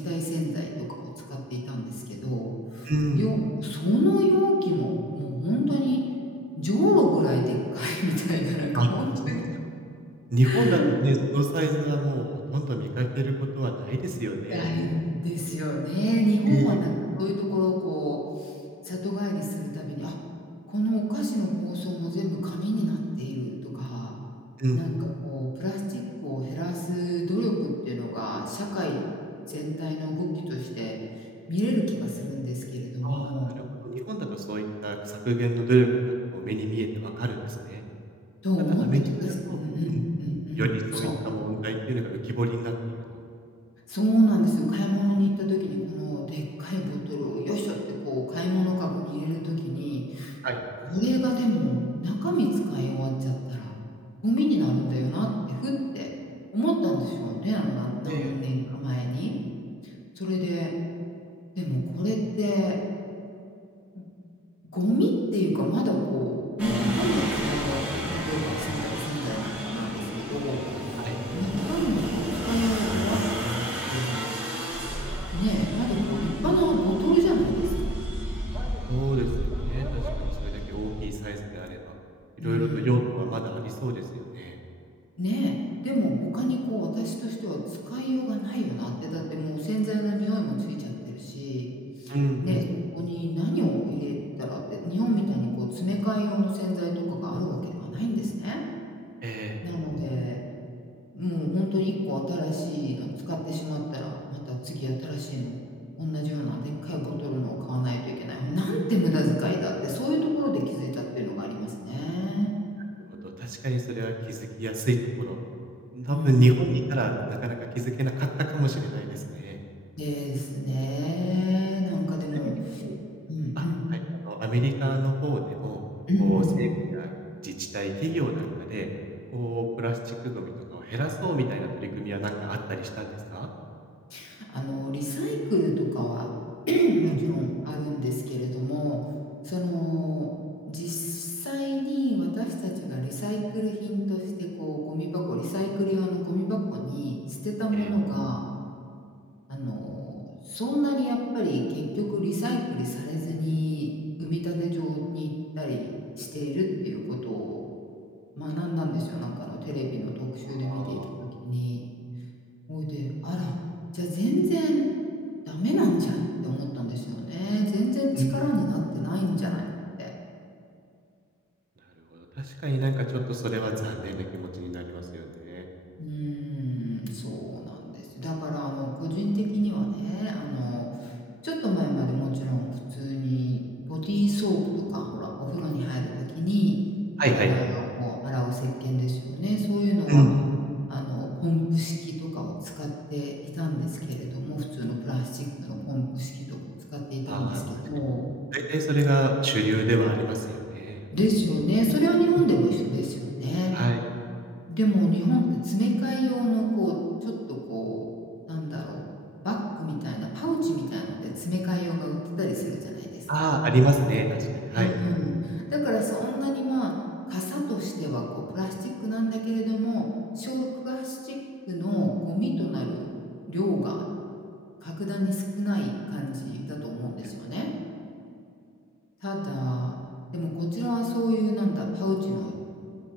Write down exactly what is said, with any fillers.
液体洗剤とかを使っていたんですけど、うん。よその容器も、もうほんとにじょうろぐらいでっかいみたいな、なんかあ、ほんとに日本だとね、そのサイズはもうほとんど見かけることはないですよね。ないんですよね。日本はええ。なんかそういうところをこう、里帰りするたびに、あ、このお菓子の包装も全部紙になっているとか、うん。なんかこうプラスチックを減らす努力っていうのが、社会全体の動きとして見れる気がするんですけれどああ、も。なるほど。日本だとそういった削減の努力がこう目に見えて分かるんですね。とただアメリ思ってます。カだと、うんうん、うん、うんうん、よりそういっそう。た問題っていうのが浮き彫りになっていると。そうなんですよ。買い物に行った時にこのでっかいボトルをよいしょってこう買い物かごに入れる時に、はい。これがでも中身使い終わっちゃったら、ゴミになるんだよなってふって思ったんですよね、あの、なええ。何年か前に。それで、でもこれってん、ゴミっていうか、まだこう、ね、中身はそれは例えば洗濯洗剤なんかなんですけど、はい。中身のこう使い終わってね、まだこう立派なボトルじゃないですか。そうですよね、確かにそれだけ大きいサイズであれば、う色々と用途はん。まだありそうですよね。ね、でも他にこう私としては使いようがないよなって、だってもう洗剤の匂いもついちゃってるし、うんうね、ん。そこに何を入れたらって、日本みたいにこう詰め替え用の洗剤とかがあるわけではないんですね。ええ。なので、もうほんとにいっこ新しいの使ってしまったら、また次新しいの、おんなじようなでっかいボトルのを買わないといけない。なんて無駄遣いだって、そういうところで気づいたっていうのがありますね。なるほど、確かにそれは気づきやすいところ。多分日本にいたらなかなか気づけなかったかもしれないですね。ですね。なんかでもちなみにこううんうあ、はい、ん。あのアメリカの方でも、うんこううん。政府や自治体、企業なんかで、こうプラスチックゴミとかを減らそうみたいな取り組みはなんかあったりしたんですか？あの、リサイクルとかはもうん。ちろんあるんですけれども、その、実際に私たちがリサイクル品としてこうゴミ箱リサイクル用のゴミ箱に捨てたもええ。のがあの、そんなにやっぱり結局リサイクルされずに、埋め立て場に行ったりしているっていうことを学んだんですよ。なんかあのテレビの特集で見ていたああ。時に。ほいで、あら、じゃ全然ダメなんじゃんって思ったんですよね。全然うん。力になってないんじゃないって。なるほど、確かになんかちょっとそれは残念な気持ちになりますよね。うーん、そうなんです。だからあの個人的にはね、あの、ちょっと前までもちろん普通にボディーソープとか、ほら、お風呂に入る時にはいはい。体を洗う石鹸ですよね。そういうのはうん。あの、ポンプ式とかを使っていたんですけれども、普通のプラスチックのポンプ式とかを使っていたんですああ、け確かに。ど。大体それが主流ではありますよね。ですよね。それは日本でも一緒ですよね。はい。でも日本って詰め替え用のこう、ちょっとこう、なんだろう、バッグみたいな、パウチみたいので詰め替え用が売ってたりするじゃないですか。ああ、ありますね、確かに、はい。うん。だからそんなにまあ、傘としてはこうプラスチックなんだけれども、小プラスチックのゴミとなる量が格段に少ない感じだと思うんですよね。ただ、でもこちらはそういうなんだ、パウチの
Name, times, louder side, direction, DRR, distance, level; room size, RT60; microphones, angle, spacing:
voice 1, 0.0-2.9 3.1-6.1 6.6-9.4 10.4-10.9 14.5-18.5 18.8-20.2 20.7-24.2 24.7-29.0 29.5-30.9 31.5-33.5 38.4-40.7 41.0-41.1 43.9-50.4 50.8-53.8 54.2-56.1 56.5-59.4 59.8-60.7 61.6-62.8 63.9-64.0 64.7-71.0 71.3-73.2 73.9-74.4 75.3-77.9 82.4-82.9 85.2-91.7 92.0-92.6 92.9-98.6 99.6-100.4 101.1-105.6 106.0-112.6 116.1-116.7 120.0-122.8 123.3-123.8 126.1-126.6 134.1-136.3 136.7-139.0 139.4-140.3 140.7-147.2 147.4-148.4 149.5-150.2 150.5-153.9 154.2-155.9 156.2-157.6 158.4-161.0 161.4-161.8 162.7-163.5 163.9-164.9 165.5-169.7 170.0-170.1 176.0-181.1 181.4-186.8 187.2-190.2 190.9-196.6 196.9-197.6 197.9-198.2 201.1-203.7 204.7-208.1 208.5-209.0 209.4-213.5 214.7-216.9 217.3-220.1 220.3-221.4 221.7-223.1 223.5-224.0 224.8-227.7 229.2-230.0 230.3-232.5, equal, 65° left, -1 dB, 1.6 m, -28 dB
voice 2, 2.8-3.3 8.7-8.9 9.2-9.5 10.3-14.7 16.5-16.8 24.6-24.8 33.0-37.8 38.7-39.0 39.5-39.6 39.9-40.0 40.6-43.0 50.4-50.6 58.0-58.3 71.0-71.2 78.9-81.9 82.4-84.6 92.1-92.7 99.2-99.6 113.2-115.4 115.9-119.6 122.3-122.9 123.6-123.7 124.2-125.8 126.2-127.1 127.4-128.9 129.3-133.5 137.0-137.2 147.7-147.9 160.5-161.1 168.1-168.5 172.1-175.6 187.2-187.5 190.1-190.3 197.3-197.6 198.5-201.1 202.3-202.4 203.7-204.0 213.3-214.9, right 1 dB, 40° right, 4 dB, 0.7 m, -27 dB
sound 1, 66.6-81.1, equal, 5° right, 1.1 m, -32 dB
16.5 x 6.4 x 2.9 m, 2.4 s
head